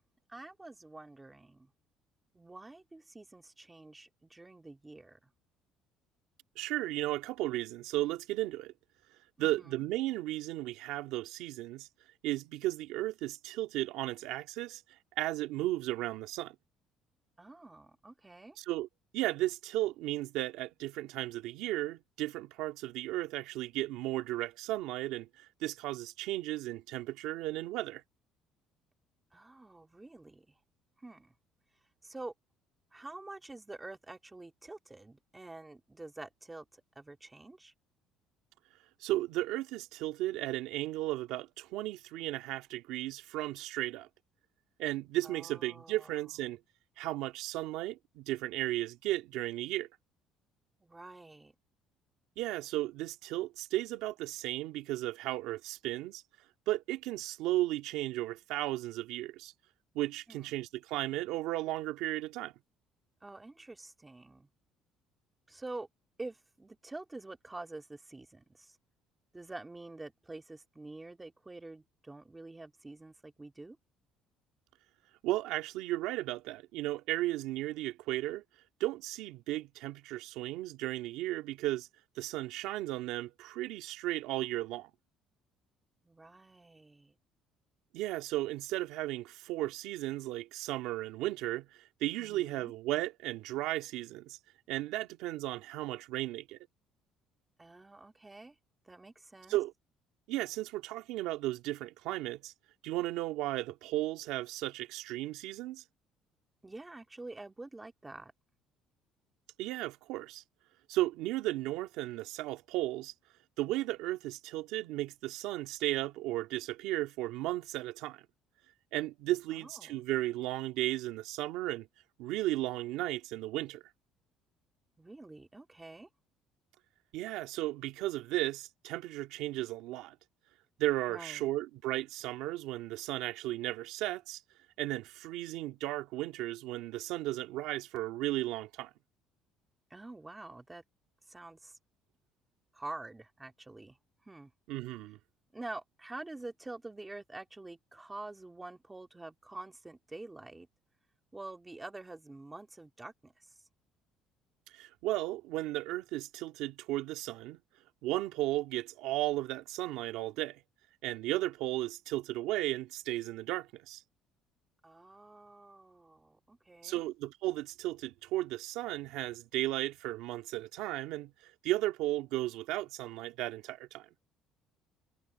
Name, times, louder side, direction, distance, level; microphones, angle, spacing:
voice 1, 0.3-1.7 2.3-5.2 9.4-9.8 17.4-18.6 29.3-30.6 31.0-31.3 32.0-32.3 32.9-37.7 45.2-46.1 50.8-51.5 60.3-60.5 63.2-64.5 65.5-65.9 66.2-68.8 69.3-73.8 86.0-87.2 92.2-92.7 97.6-98.5 98.8-99.6 106.6-108.3 119.5-120.0 125.0-126.1 131.1-131.5 139.9-140.8 141.3-141.8 142.7-144.0 144.2-144.5 145.5-150.7 151.3-153.5 164.8-167.0, right 2 dB, 10° right, 2.7 m, -47 dB
voice 2, 6.6-8.7 9.4-11.9 12.2-14.8 15.2-16.5 18.6-18.9 19.1-28.0 39.0-44.1 44.8-46.6 47.0-49.9 52.4-56.2 56.7-59.5 59.9-62.5 75.2-78.4 78.8-81.9 82.2-84.9 87.9-91.7 92.0-94.4 94.7-96.6 99.5-99.7 100.3-102.5 102.8-105.8 109.6-110.4 110.9-113.1 113.6-118.2 118.9-121.9 122.2-123.8 127.1-130.2 130.8-134.4 134.8-138.9 144.7-145.2 154.7-157.6 158.0-160.6 161.0-164.0 166.8-174.1, right 16 dB, 80° right, 2.2 m, -35 dB
cardioid pair, 170°, 0 cm